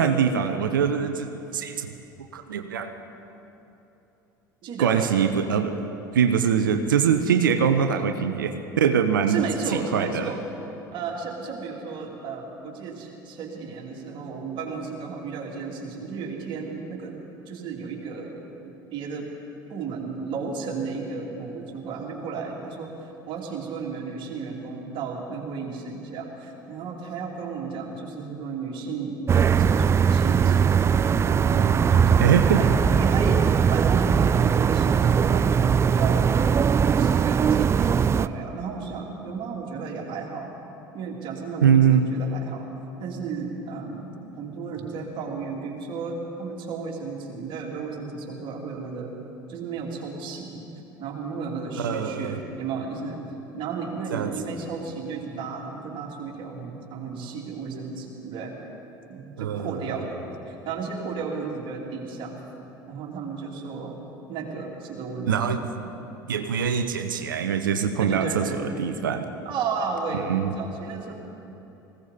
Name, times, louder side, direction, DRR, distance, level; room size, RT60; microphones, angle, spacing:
voice 1, 0.0-1.9 2.3-2.9 4.8-9.4 9.7-10.3 32.2-32.6 41.6-42.1 51.8-52.4 54.1-54.3 59.4-59.7 65.3-65.6 66.3-68.4 68.8-69.3 70.3-70.5, right 7 dB, 85° right, 7 dB, 0.7 m, -23 dB
voice 2, 4.6-5.3 9.3-10.4 10.9-17.2 17.5-18.4 18.9-19.3 19.7-22.9 23.3-29.2 29.6-36.3 36.8-40.5 40.9-42.7 43.0-44.1 44.4-49.1 49.5-50.6 51.0-53.2 53.5-58.5 59.1-62.4 62.9-64.0 64.3-65.6 68.0-68.7 69.4-71.1, right 5 dB, 50° right, -1 dB, 2.8 m, -33 dB
sound 1, 29.3-38.3, right 7 dB, 25° right, 0.4 m, -20 dB
19.5 x 16.5 x 4.2 m, 3.0 s
hypercardioid pair, 70°, 11 cm